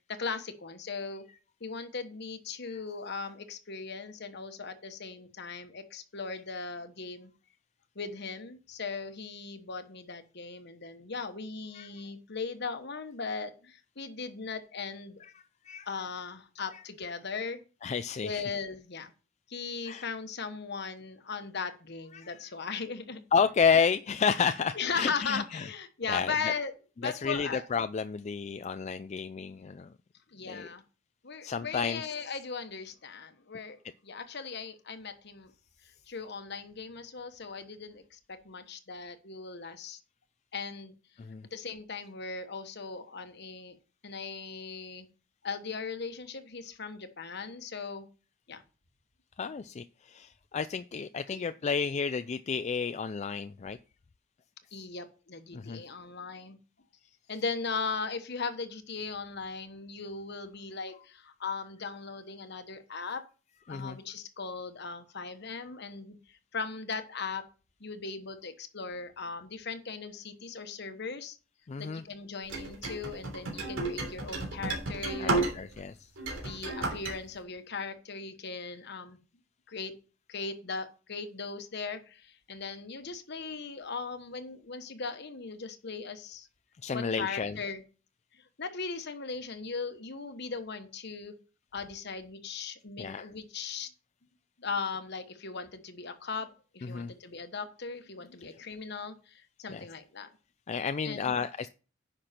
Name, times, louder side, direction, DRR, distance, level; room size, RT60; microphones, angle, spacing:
voice 1, 0.2-1.2 1.6-7.3 7.9-15.2 15.9-17.6 18.2-19.1 19.5-23.2 24.7-26.7 27.0-27.6 30.3-30.8 31.2-33.8 34.0-35.5 36.1-40.0 40.5-40.9 41.5-43.8 44.0-45.1 45.4-48.1 48.5-48.6 51.3-51.4 54.7-56.6 57.3-63.2 63.7-67.4 67.8-71.4 71.8-75.4 76.3-79.2 79.7-79.9 80.3-86.5 86.9-87.8 88.3-91.3 91.7-93.9 94.6-96.5 96.7-100.3 101.0-101.3, left 5 dB, 60° left, 9 dB, 1.2 m, -38 dB
voice 2, 17.8-18.4 19.9-20.0 22.1-22.3 23.3-25.6 26.1-26.5 27.0-29.9 30.4-30.7 31.4-32.0 41.2-41.4 49.4-53.8 55.5-55.8 63.7-64.0 71.7-72.0 75.2-75.9 86.8-87.6 93.0-93.3 96.9-97.1 99.7-99.8 100.7-101.7, left 6 dB, 35° left, 10 dB, 0.4 m, -31 dB
sound 1, 72.5-75.8 76.2-77.1, right 2 dB, 80° right, 3.4 m, -32 dB
10.0 x 6.0 x 4.4 m, 0.35 s
head